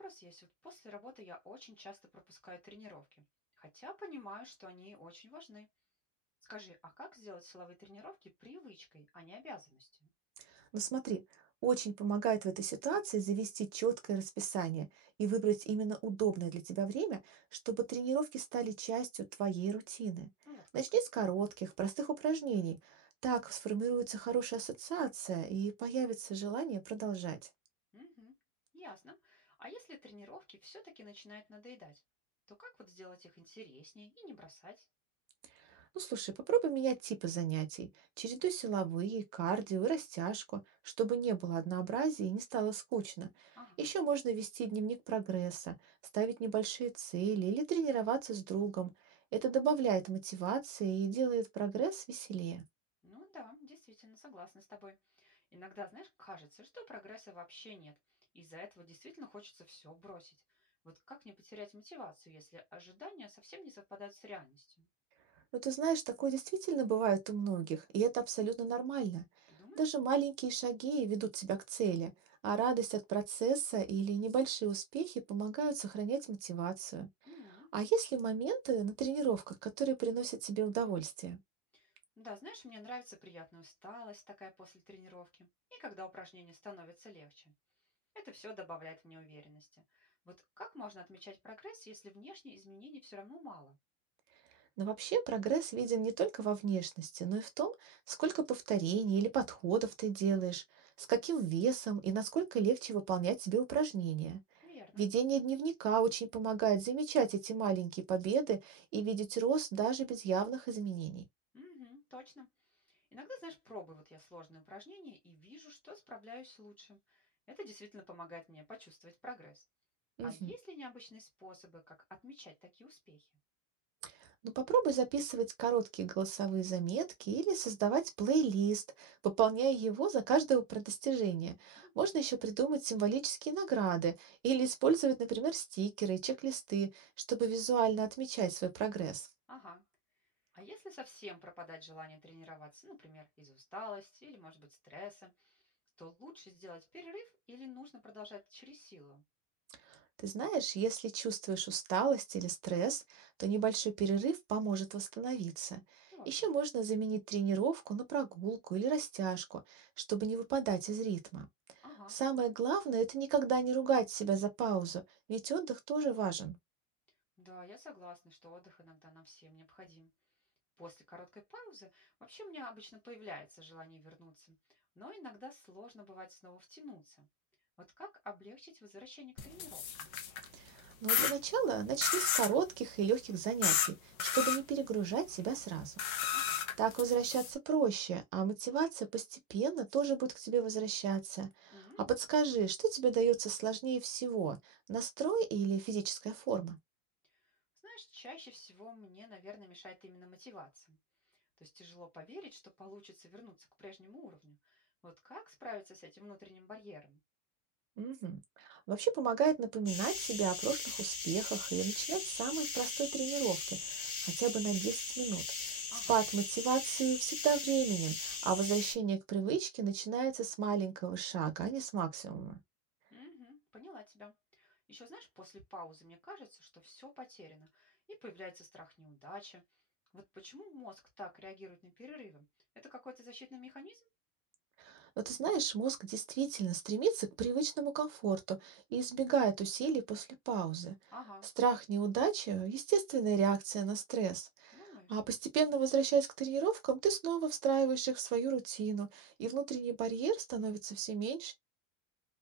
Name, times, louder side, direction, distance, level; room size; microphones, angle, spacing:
voice 1, 0.0-3.2 3.6-5.7 6.5-10.1 20.5-20.6 27.9-28.4 28.7-32.0 32.6-34.8 43.6-43.9 53.0-57.9 58.3-64.9 69.5-69.9 77.2-77.7 81.7-81.9 82.2-87.5 88.1-93.8 104.6-105.0 111.5-119.6 120.2-123.3 131.8-132.2 139.5-139.8 140.5-145.6 146.0-149.2 156.1-156.3 161.8-162.2 167.4-170.1 170.8-174.6 175.0-177.3 178.0-180.1 186.3-186.6 191.7-192.1 197.4-197.5 197.8-201.0 201.3-207.2 215.9-216.2 223.1-229.6 230.1-232.4 232.8-234.1 241.1-241.5 244.7-245.2, left 2 dB, 5° left, 0.6 m, -51 dB
voice 2, 10.7-11.2 11.6-14.9 15.2-17.4 17.7-20.3 20.7-22.8 23.2-27.4 36.0-37.9 38.2-40.6 41.0-43.3 43.8-45.7 46.1-48.9 49.3-52.6 65.6-69.2 69.8-72.1 72.4-77.1 77.7-81.4 94.8-100.6 101.1-104.4 105.0-111.2 120.2-120.5 124.0-124.1 124.4-139.3 150.2-155.8 156.3-159.8 160.1-161.5 162.1-165.0 165.3-166.6 181.0-184.0 184.2-185.9 186.8-191.7 192.2-194.6 194.9-196.8 208.0-215.4 216.1-222.6 234.8-234.9 235.3-240.9 241.6-244.8 245.1-251.5, right 7 dB, 40° right, 0.6 m, -33 dB
sound 1, 179.4-180.5 181.1-181.3 182.0-182.5 183.6-183.9 184.2-184.6 186.0-187.5, left 9 dB, 80° left, 0.9 m, -32 dB
sound 2, 209.9-218.9, left 4 dB, 45° left, 1.1 m, -39 dB
2.7 x 2.5 x 2.2 m
supercardioid pair, 170°, 42 cm